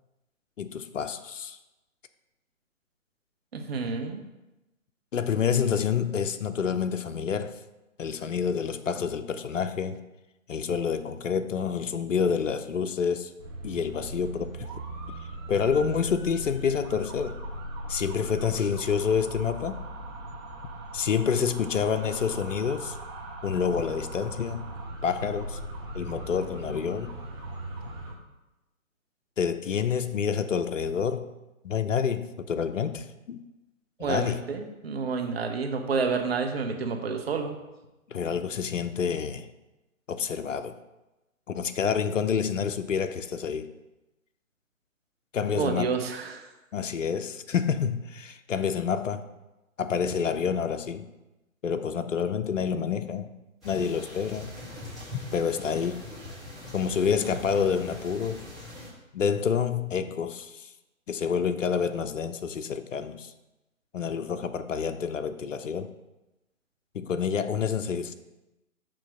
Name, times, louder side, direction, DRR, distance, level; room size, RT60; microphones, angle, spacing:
voice 1, 0.6-1.6 5.1-7.5 8.0-10.0 10.5-13.3 13.6-14.7 15.5-17.4 17.9-19.8 20.9-23.0 23.4-24.7 25.0-25.6 25.9-27.1 29.4-31.3 31.6-33.4 34.0-34.4 38.1-39.5 40.1-40.7 41.5-43.7 45.3-45.9 46.7-49.2 49.8-51.1 51.6-53.3 53.6-54.5 55.3-56.0 56.7-58.4 59.1-60.7 61.1-63.3 63.9-65.9 66.9-68.1, left 7 dB, 65° left, 10 dB, 0.6 m, -28 dB
voice 2, 3.5-4.2 34.0-37.6 45.5-46.4, right 5 dB, 45° right, 4 dB, 0.9 m, -29 dB
sound 1, 13.4-28.1, right 1 dB, 20° right, 0.8 m, -39 dB
sound 2, 53.6-58.9, left 3 dB, ahead, 1.8 m, -41 dB
6.2 x 3.0 x 5.8 m, 1.0 s
figure-of-eight pair, 140°, 41 cm